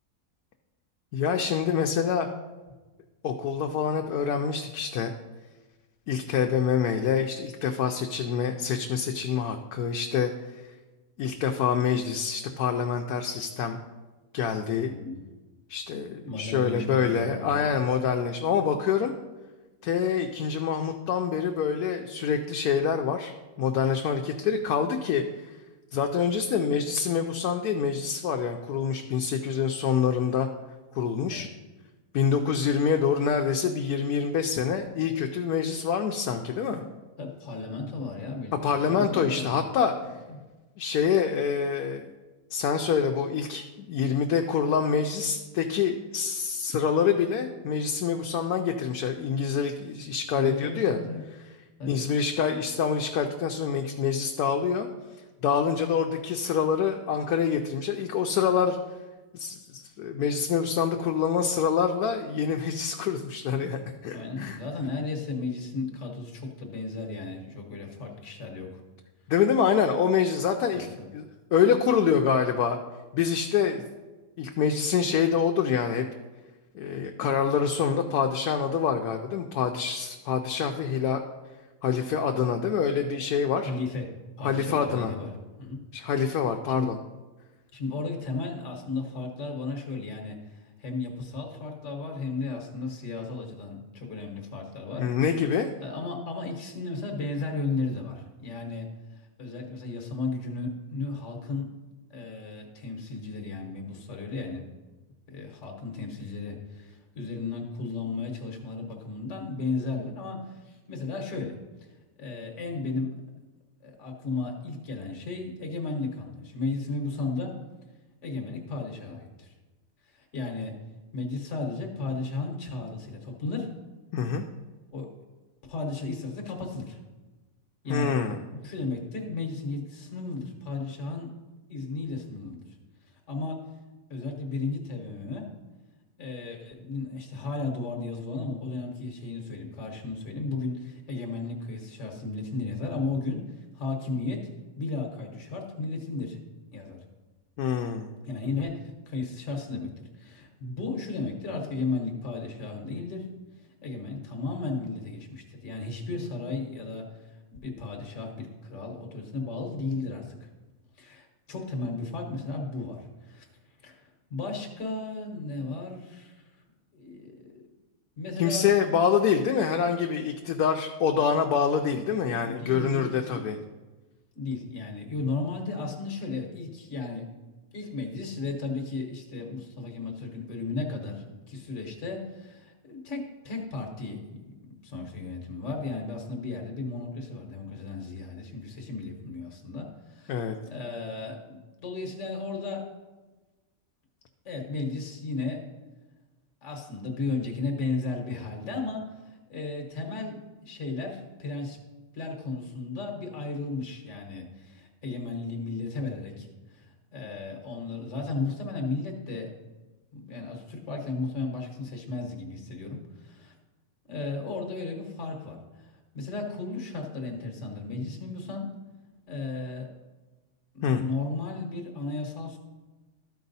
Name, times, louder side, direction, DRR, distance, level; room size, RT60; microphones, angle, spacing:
voice 1, 1.1-2.3 3.2-5.1 6.1-10.6 11.2-13.8 14.3-14.9 15.7-19.1 19.8-23.3 23.6-25.6 25.9-30.5 30.9-31.5 32.1-36.8 38.6-39.9 40.8-42.0 42.5-51.0 51.9-54.9 55.4-58.8 59.3-64.6 69.3-70.9 71.1-71.2 71.5-72.8 73.1-73.9 74.4-76.0 76.7-81.2 81.8-83.7 84.4-85.1 85.9-87.0 95.0-95.7 124.1-124.5 127.9-128.4 147.6-148.1 168.4-173.6 190.3-190.6 220.8-221.0, left 7 dB, 85° left, 4 dB, 1.1 m, -26 dB
voice 2, 14.9-15.2 16.3-17.7 31.3-31.5 37.2-39.6 40.0-40.4 50.4-51.2 51.8-52.0 64.1-68.7 70.7-71.1 83.6-85.3 85.6-85.8 86.7-86.9 87.7-95.1 95.8-98.9 99.1-101.7 102.1-104.7 105.3-111.6 112.2-113.1 113.8-117.5 118.2-119.5 120.1-120.7 121.1-123.7 124.9-125.1 125.6-127.0 127.8-128.2 128.5-131.3 131.7-132.6 133.3-133.6 134.1-135.5 136.2-144.5 144.8-146.4 146.7-147.0 148.2-148.8 149.1-149.9 150.2-153.3 153.6-157.1 157.6-160.5 161.0-163.5 163.8-166.5 166.9-167.7 168.2-168.7 172.4-173.6 174.3-177.4 177.7-184.5 184.8-190.4 190.7-192.8 194.4-195.7 196.6-201.8 202.1-209.5 210.1-213.5 214.0-218.7 219.3-219.9 220.7-222.6, left 3 dB, 55° left, 2 dB, 1.4 m, -34 dB
12.5 x 4.6 x 4.0 m, 1.2 s
omnidirectional pair, 1.6 m